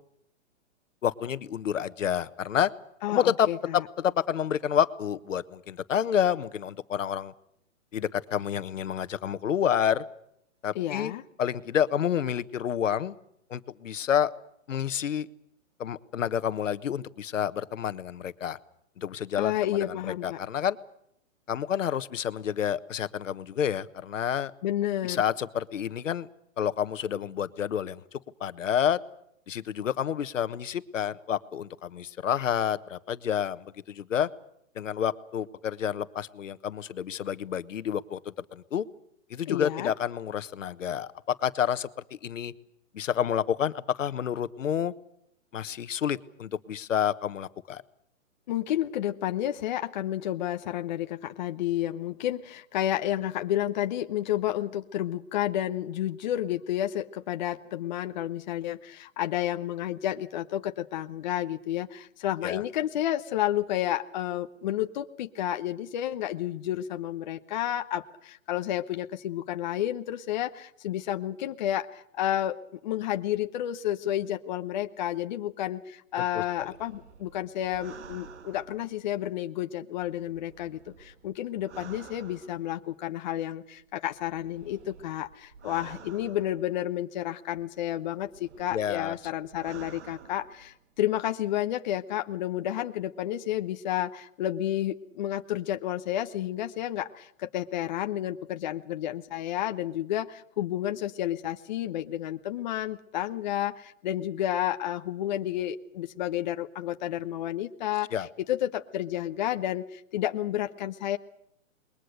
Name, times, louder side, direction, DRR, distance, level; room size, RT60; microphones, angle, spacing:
voice 1, 1.0-2.7 3.1-3.5 3.7-7.3 7.9-10.0 10.6-11.1 11.4-13.1 13.5-14.3 14.7-15.3 15.8-18.6 19.0-20.8 21.5-24.5 25.0-26.3 26.6-29.0 29.5-34.3 34.7-38.2 38.5-38.8 39.3-41.9 42.2-42.5 42.9-44.9 45.5-47.8 62.4-62.6 76.3-76.7 88.7-89.2 108.1-108.3, left 9 dB, 70° left, 13 dB, 1.3 m, -29 dB
voice 2, 3.0-3.8 10.7-11.2 19.4-20.4 24.6-25.2 39.5-39.9 48.5-111.2, left 12 dB, 35° left, 7 dB, 0.9 m, -31 dB
sound 1, 76.2-79.5 80.0-82.9 83.8-87.0 87.6-91.0 91.2-91.3, right 6 dB, 60° right, 1.7 m, -50 dB
27.5 x 21.5 x 6.6 m, 0.73 s
hypercardioid pair, 160°, 39 cm